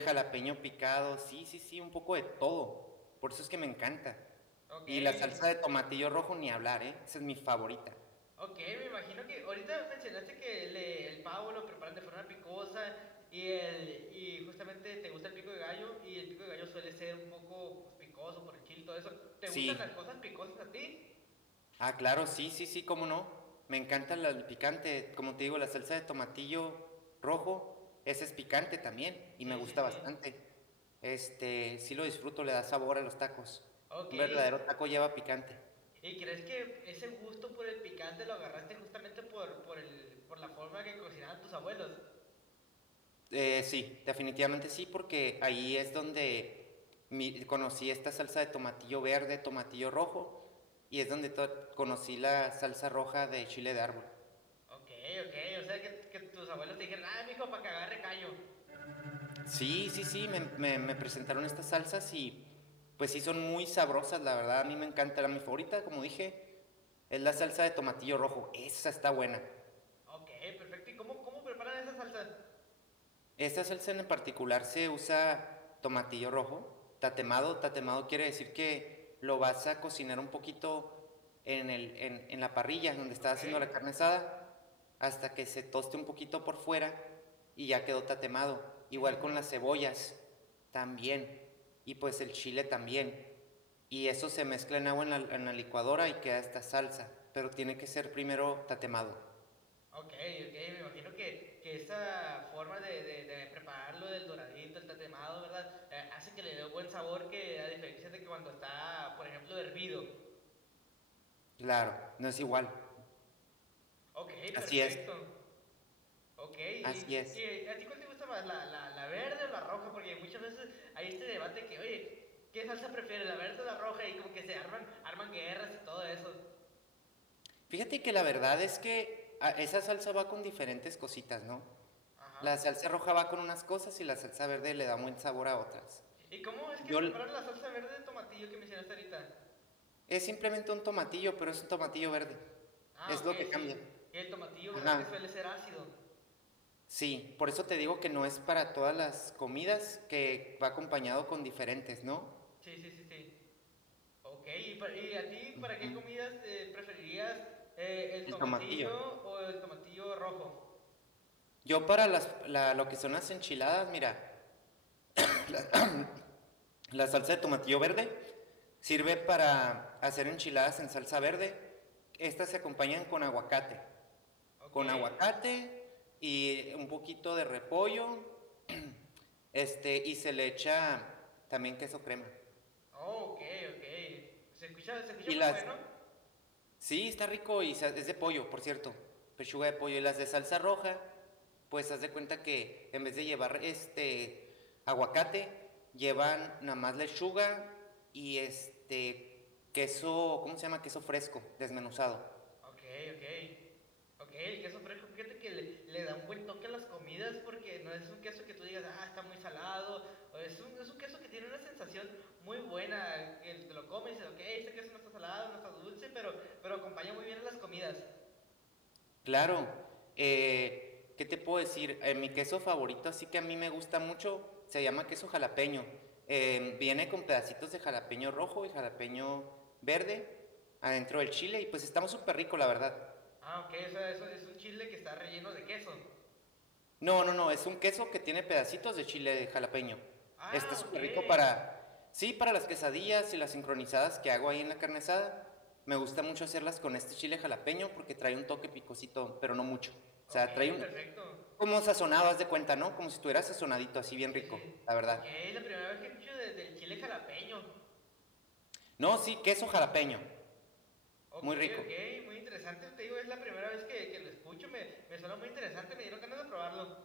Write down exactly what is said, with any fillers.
jalapeño picado, sí, sí, sí, un poco de todo. Por eso es que me encanta. Ok. Y la salsa de tomatillo rojo ni hablar, ¿eh? Esa es mi favorita. Ok, me imagino que ahorita mencionaste que el, eh, el pavo lo preparan de forma picosa y, el, y justamente te gusta el pico de gallo y el pico de gallo suele ser un poco pues, picoso por el chile y todo eso. ¿Te gustan las Sí. cosas picosas a ti? Ah, claro, sí, sí, sí, cómo no. Me encanta la- el picante. Como te digo, la salsa de tomatillo rojo, ese es picante también y me Sí, sí, gusta sí. bastante. Este, sí lo disfruto, le da sabor a los tacos. Ok. Un verdadero taco lleva picante. ¿Y crees que ese gusto por el picante lo agarraste justamente por, por, el, por la forma que cocinaban tus abuelos? Eh, sí, definitivamente sí, porque ahí es donde mi- conocí esta salsa de tomatillo verde, tomatillo rojo, y es donde to- conocí la salsa roja de chile de árbol. Ok, ok, o sea que, que tus abuelos te dijeron, ah, mijo, para que agarre callo. Sí, sí, sí, me, me- me presentaron estas salsas y pues sí son muy sabrosas, la verdad, a mí me encanta. La mi favorita, como dije, es la salsa de tomatillo rojo, esa está buena. Ok, perfecto. ¿Y cómo, cómo preparan esa salsa? Esta salsa en particular se usa tomatillo rojo, tatemado. Tatemado quiere decir que lo vas a cocinar un poquito en, el, en, en la parrilla donde estás Ok, haciendo la carne asada hasta que se toste un poquito por fuera y ya quedó tatemado. Igual con las cebollas también y pues el chile también. Y eso se mezcla en agua en la, en la licuadora y queda esta salsa, pero tiene que ser primero tatemado. ok, ok, me imagino que, que esa forma de, de, de prepararlo del doradito, el tatemado, ¿verdad? Eh, hace que le dé un buen sabor que a diferencia de que cuando está, por ejemplo, hervido. Claro, no es igual. Ok, Así es, perfecto. Ok, así y, es. y ¿a ti cuál te gusta más, la, la, la verde o la roja? Porque muchas veces hay este debate que, oye, ¿qué salsa prefieres, la verde o la roja? Y como que se arman, arman guerras y todo eso. Fíjate que la verdad es que ah, esa salsa va con diferentes cositas, ¿no? La Ajá. salsa roja va con unas cosas y la salsa verde le da buen sabor a otras. ¿Y cómo es que Yo, l- preparan la salsa verde de tomatillo que mencionaste ahorita? es simplemente un tomatillo, pero es un tomatillo verde. Ah, Es ok, lo que cambia. sí. Y el tomatillo verde suele Ajá. ser ácido. Sí, por eso te digo que no es para todas las comidas, que va acompañado con diferentes, ¿no? Sí, sí, sí, sí. Ok, ¿y, pa- y a ti para qué Ujú. comidas eh, preferirías eh, el El tomatillo. tomatillo o el tomatillo rojo? Yo para las, la- lo que son las enchiladas, mira, la salsa de tomatillo verde sirve para hacer enchiladas en salsa verde. Estas se acompañan con aguacate. Ok, Con aguacate y un poquito de repollo. Este, y se le echa también queso crema. oh, ok, ok. Se escucha, se escucha Y muy las, bueno. sí, está rico y es de pollo, por cierto. Pechuga de pollo. Y las de salsa roja, pues haz de cuenta que en vez de llevar este aguacate, llevan nada más lechuga y este queso, ¿cómo se llama? Queso fresco, desmenuzado. Ok, ok. Ok, el queso fresco, fíjate que le, le da un buen toque a las comidas porque no es un queso que tú digas, ah, está muy salado. O es un, es un queso que tiene una sensación muy buena. Que te lo comes y dices, ok, este queso no está salado, no está dulce, pero, pero acompaña muy bien a las comidas. Claro, eh, ¿qué te puedo decir? Eh, mi queso favorito, así que a mí me gusta mucho, se llama queso jalapeño. Eh, viene con pedacitos de jalapeño rojo y jalapeño verde adentro del chile y pues está súper rico, la verdad. Ah, ok, o sea, eso es un chile que está relleno de queso. No, no, no, es un queso que tiene pedacitos de chile jalapeño. Está Ah, ok. súper rico para, sí, para las quesadillas y las sincronizadas que hago ahí en la carne asada. Me gusta mucho hacerlas con este chile jalapeño porque trae un toque picosito, pero no mucho. O Ok, sea, trae un, perfecto. como sazonado, haz de cuenta, ¿no? Como si estuviera sazonadito, así bien Sí, rico, sí. la Ok, verdad. la primera vez que escucho de- del chile jalapeño. No, sí, queso jalapeño, Ok, muy rico. ok, muy interesante. Te digo, es la primera vez que, que lo escucho. Me, me suena muy interesante, me dieron ganas de probarlo.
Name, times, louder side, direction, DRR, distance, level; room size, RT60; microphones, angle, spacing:
voice 1, 0.0-2.7 3.2-4.1 4.9-7.8 19.5-19.8 21.7-23.3 23.7-26.7 27.2-27.6 28.1-30.3 31.0-33.6 34.1-35.4 43.3-46.4 47.1-50.3 50.9-51.5 51.8-54.0 59.5-62.3 63.0-66.3 67.1-69.4 73.4-75.4 75.8-76.6 77.0-78.8 79.2-80.8 81.5-84.3 85.0-86.9 87.6-88.6 88.9-90.1 90.7-91.3 91.9-93.1 93.9-97.1 97.3-99.2 111.6-112.7 114.5-114.9 116.8-117.2 127.7-129.1 129.4-131.6 132.4-136.0 136.9-137.1 140.1-142.4 143.1-143.8 144.7-145.0 146.9-152.3 155.8-156.0 158.4-158.9 161.7-164.2 165.2-166.1 166.9-168.1 168.8-171.5 172.2-173.8 174.7-175.7 176.2-178.2 178.7-178.9 179.5-181.0 181.5-182.3 185.3-185.5 186.8-188.9 189.4-191.0 191.7-192.7 192.9-194.3 194.9-195.5 195.9-197.6 198.1-199.2 199.7-202.2 219.2-219.7 220.2-220.7 221.2-224.4 224.7-225.9 226.3-229.4 229.8-230.2 230.8-232.9 237.0-240.0 240.5-241.6 242.1-245.3 245.9-249.9 250.3-250.8 251.6-254.6 254.9-255.2 259.0-260.2 261.4-261.7, left 3 dB, 35° left, 6 dB, 1.9 m, -35 dB
voice 2, 4.7-5.3 8.4-20.9 29.4-30.0 33.9-34.4 36.0-42.0 54.7-58.4 70.1-72.3 83.4-83.6 88.9-89.3 99.9-110.0 114.1-115.2 116.4-122.1 122.5-126.4 132.2-132.5 136.3-139.3 142.9-143.7 144.1-145.9 152.6-153.3 154.2-157.4 157.8-160.6 174.6-175.1 182.9-184.2 184.5-185.8 202.6-203.5 204.2-218.0 233.4-236.0 240.4-241.4 250.3-251.4 254.4-254.7 255.1-257.7 261.3-266.9, equal, 5° right, 5 dB, 5.4 m, -46 dB
sound 1, 58.7-62.6, right 1 dB, 50° right, 2.6 m, -47 dB
29.5 x 21.5 x 9.3 m, 1.2 s
head